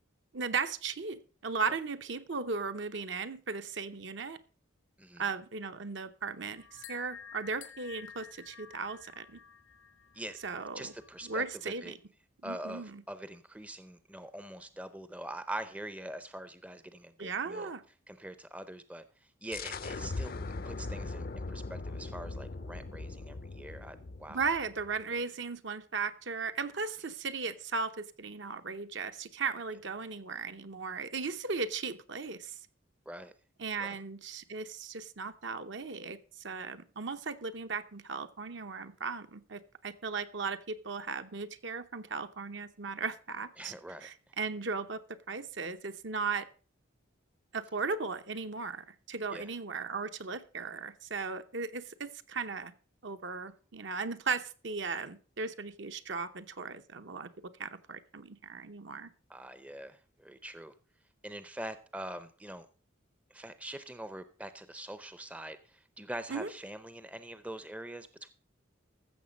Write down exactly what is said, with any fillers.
No, that's cheap. A lot of new people who are moving in for the same unit Mhm. of, you know, in the apartments here are they're paying close to two thousand. Yeah, just the So, we're perspective of it saving. o of Mhm. of it increasing, you know, almost double, though. I I hear ya as far as you guys getting a good deal Yeah. compared to others, but, yeah, it it still puts things in in perspective as far as, like, rent raising every year. I wow. Right, the rent raising's one factor, and plus the city itself is getting outrageous. You can't really go anywhere anymore. It used to be a cheap place, Right, right. and it's just not that way. It's, um, almost like living back in California where I'm from. I I feel like a lot of people have moved here from California, as a matter of fact, Right. and drove up the prices. It's not affordable anymore to go Yeah. anywhere or to live here. So it it's it's kinda over, you know, and plus the, um there's been a huge drop in tourism. A lot of people can't afford coming here anymore. Ah, yeah, very true. And in fact, um, you know, in fact, shifting over back to the social side, do you guys have Mhm. family in any of those areas betw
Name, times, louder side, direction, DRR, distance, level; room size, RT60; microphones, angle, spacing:
voice 1, 0.3-4.4 5.2-9.4 10.4-10.9 11.2-11.9 12.4-13.0 17.2-17.8 24.3-32.6 33.6-43.7 44.0-45.0 45.3-46.5 47.5-52.7 53.0-57.3 57.6-59.1 66.3-66.5, right 4 dB, 60° right, 9 dB, 0.9 m, -37 dB
sound 1, 6.6-11.6, left 7 dB, 90° left, 1.9 m, -52 dB
voice 2, 10.7-12.0 12.4-17.7 18.1-20.3 20.6-24.4 33.1-33.3 33.8-34.0 43.6-44.3 49.3-49.5 59.3-60.7 61.2-62.7 63.3-68.3, right 1 dB, 5° right, 12 dB, 0.5 m, -44 dB
sound 2, 19.5-25.0, left 3 dB, 45° left, 0.6 m, -40 dB
14.0 x 7.2 x 5.2 m, 0.38 s
head